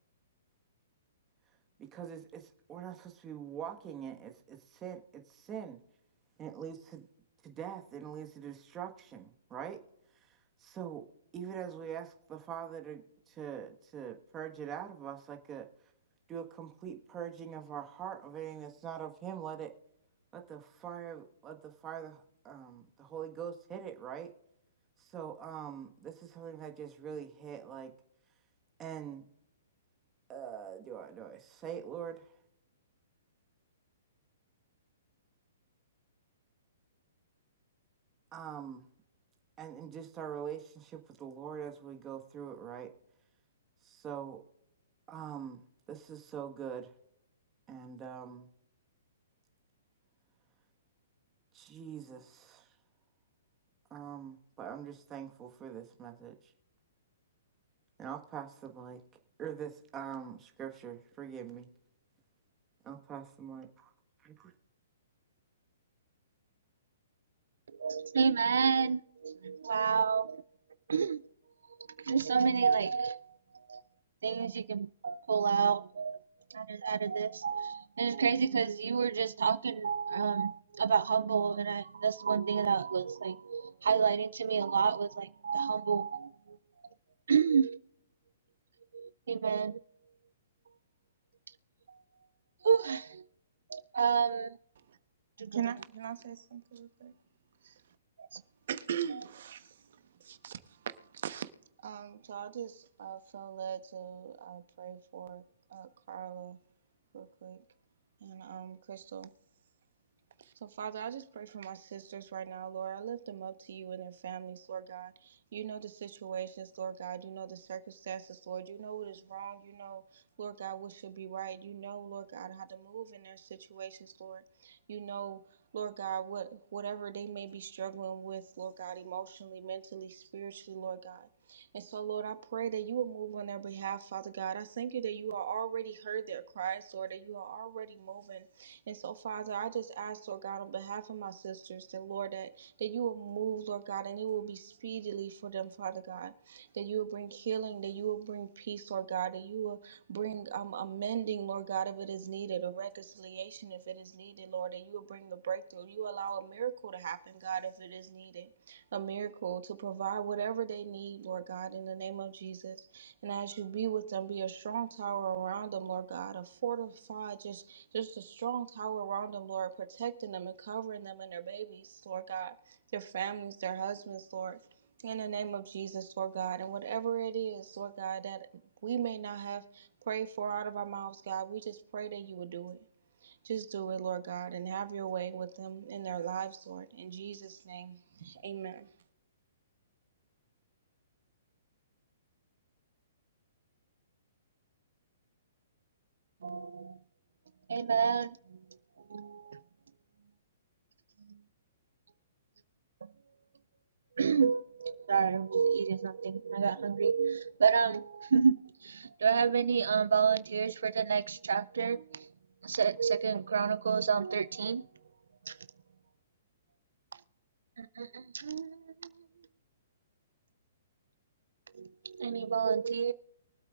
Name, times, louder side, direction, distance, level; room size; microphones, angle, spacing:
voice 1, 1.8-5.8 6.4-7.1 7.4-9.8 10.1-11.1 11.3-15.7 16.3-19.7 20.3-24.3 25.0-27.9 28.8-29.2 30.3-32.3 38.3-38.8 39.6-42.9 43.8-44.4 45.1-46.9 47.7-48.5 51.5-52.7 53.9-56.5 58.0-59.0 59.4-61.7 62.8-63.9 64.2-64.5, right 9 dB, 20° right, 1.5 m, -44 dB
voice 2, 67.8-70.4 70.9-71.2 72.0-73.3 73.7-73.8 74.2-76.2 76.5-86.3 87.3-87.8 88.9-89.8 92.6-93.2 93.7-94.5 95.4-95.6 98.3-98.4 196.4-197.0 197.7-198.3 199.1-199.6 204.2-212.3 212.6-214.8 215.5-215.6 217.8-218.8 221.8-223.1, right 6 dB, 85° right, 0.3 m, -29 dB
voice 3, 95.5-97.1 97.6-97.8 98.7-99.8 100.2-101.5 101.8-105.4 105.7-106.6 107.1-107.6 108.2-109.3 110.4-125.4 125.7-174.6 175.0-178.5 178.8-182.8 183.2-188.9, right 9 dB, 65° right, 1.1 m, -38 dB
23.5 x 8.3 x 2.5 m
hypercardioid pair, 155°, 0 cm